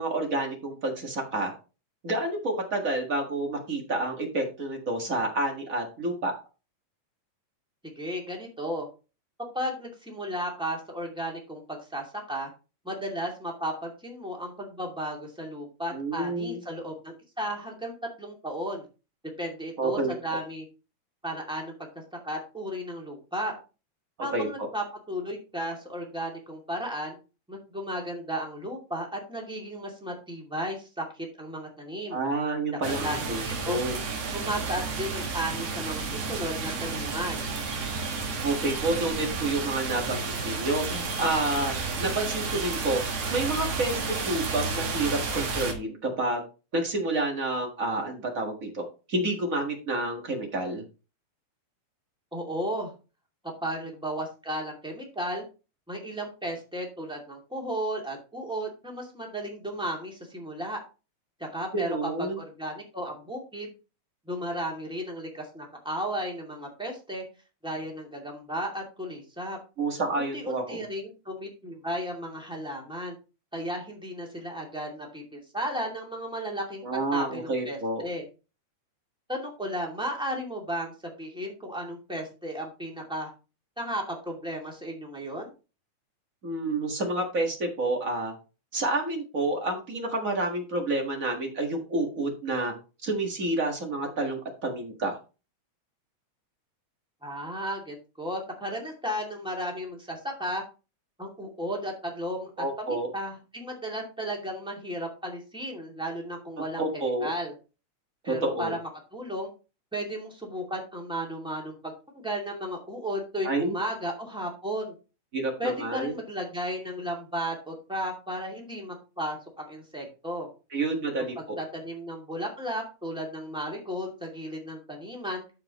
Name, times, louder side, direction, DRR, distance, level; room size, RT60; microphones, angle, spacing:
voice 1, 0.0-1.5 2.0-6.3 15.9-16.6 19.8-20.1 24.3-24.5 32.1-33.4 33.6-34.0 38.4-43.0 43.3-46.4 46.7-48.8 49.1-50.8 61.7-62.4 69.8-70.8 76.8-78.0 86.4-88.3 88.7-92.7 93.0-95.2 102.6-103.1 106.8-107.3 108.2-108.7 113.4-113.7 115.3-116.1 120.7-121.5, right 2 dB, 35° right, 2 dB, 1.6 m, -29 dB
voice 2, 8.0-8.9 9.5-12.5 12.8-18.8 19.4-20.6 21.2-21.7 22.2-23.6 24.2-27.2 27.5-32.2 32.9-33.8 34.3-37.5 52.3-52.9 53.6-55.4 55.9-60.8 61.4-63.7 64.3-67.2 67.6-69.6 70.3-73.2 73.5-76.8 77.1-78.2 79.3-83.3 83.8-85.5 97.2-100.6 101.2-107.5 108.2-109.5 109.9-114.9 115.6-120.5 121.4-125.4, equal, ahead, -1 dB, 1.9 m, -34 dB
sound 1, 32.8-45.7, right 4 dB, 65° right, 2.8 m, -31 dB
13.0 x 4.9 x 3.0 m, 0.32 s
omnidirectional pair, 3.4 m